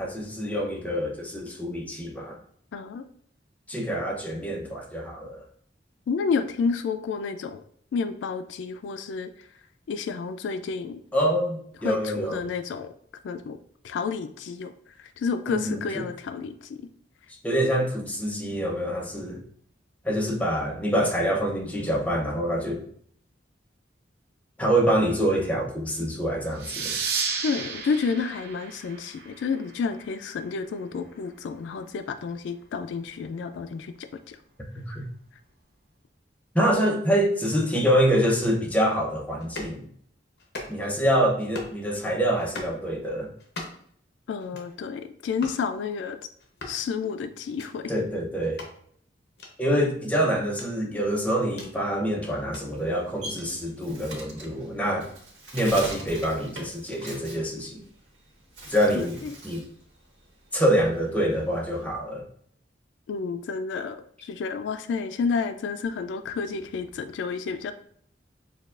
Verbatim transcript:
它就是用一个就是处理器嘛，嗯，去给它卷面团就好了。那你有听说过那种面包机，或是一些好像最近会出的那种、哦、可能什么调理机哦，就是有各式各样的调理机，有点像吐司机，有没有？它是它就是把你把材料放进去搅拌，然后它就它会帮你做一条吐司出来这样子。对，我就觉得还蛮神奇的，就是你居然可以省略这么多步骤，然后直接把东西倒进去，原料倒进去搅一搅。它好像它只是提供一个就是比较好的环境，你还是要你的你的材料还是要对的。呃，对，减少那个失误的机会。对对对，因为比较难的是，有的时候你发面团啊什么的要控制湿度跟温度，那面包机可以帮你就是解决这些事情，只要你你测量的对的话就好了。嗯，真的就觉得哇塞，现在真的是很多科技可以拯救一些比较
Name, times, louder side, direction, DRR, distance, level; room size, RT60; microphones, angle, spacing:
voice 1, 0.0-2.4 3.7-5.4 11.1-12.4 15.5-16.0 17.4-19.4 20.0-22.8 24.6-27.0 34.7-35.1 36.5-39.9 40.7-43.3 47.9-48.6 49.6-55.1 55.5-57.8 58.7-59.7 60.5-62.2, equal, 10° left, 0 dB, 0.7 m, -26 dB
voice 2, 2.7-3.1 6.1-7.6 7.9-9.3 9.9-11.0 11.8-12.9 13.2-13.6 13.8-14.7 15.0-16.9 27.4-34.4 44.3-46.2 46.6-47.9 59.0-59.3 63.1-67.7, left 5 dB, 85° left, 10 dB, 0.3 m, -30 dB
sound 1, 26.6-29.8, right 5 dB, 55° right, 0.6 m, -32 dB
Impact Melon with target, 39.4-39.8 40.4-41.0 41.4-41.8 42.4-42.8 43.4-43.9 44.4-44.7 45.4-45.6 46.4-46.8 47.4-47.7 48.4-48.7 49.4-49.5 50.4-51.7 52.3-52.6 53.4-53.5, left 2 dB, 60° left, 0.9 m, -40 dB
Bird, 52.7-58.2 58.5-59.7 60.1-61.8, right 1 dB, 80° right, 1.5 m, -41 dB
6.6 x 2.3 x 2.4 m, 0.62 s
head